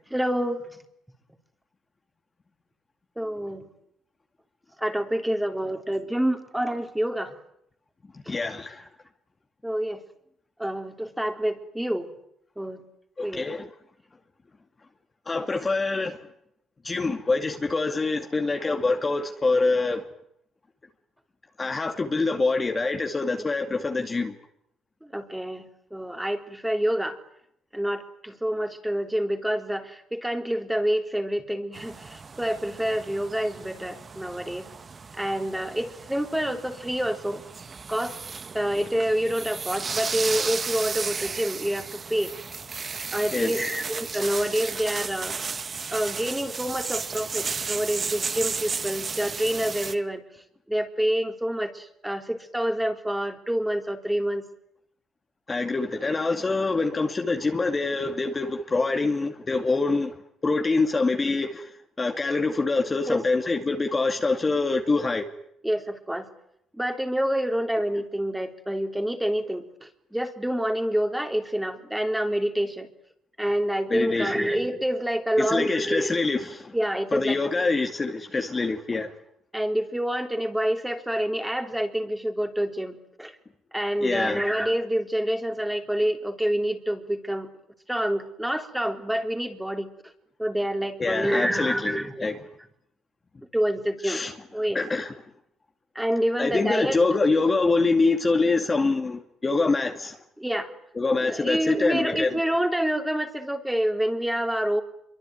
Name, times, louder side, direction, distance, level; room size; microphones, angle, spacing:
voice 1, 0.1-0.6 3.2-3.7 4.8-7.3 8.3-8.4 9.6-10.0 10.6-12.1 12.6-12.8 13.2-13.4 23.4-23.5 25.1-25.7 25.9-27.2 27.7-34.7 35.1-37.4 37.9-38.2 38.5-42.3 43.1-45.4 45.9-50.2 50.7-54.5 63.0-63.2 65.6-66.3 66.8-72.9 73.4-76.2 76.7-77.5 79.5-83.3 83.7-87.5 87.9-89.9 90.4-92.4 93.5-94.2 94.5-94.8 96.0-97.1 100.4-100.7 101.2-104.8, equal, 5° right, 3.5 m, -27 dB
voice 2, 8.3-8.8 13.2-13.7 15.3-16.2 16.8-20.0 21.6-24.3 43.3-43.5 55.5-60.1 60.4-61.6 62.0-65.2 73.9-74.5 75.4-76.7 77.1-79.1 84.0-84.4 91.0-92.3 94.0-94.3 94.7-95.1 96.4-100.2 101.0-102.4, left 3 dB, 25° left, 2.4 m, -25 dB
sound 1, 31.7-49.9, right 5 dB, 35° right, 1.8 m, -34 dB
26.0 x 24.0 x 9.4 m
cardioid pair, 110°, 0 cm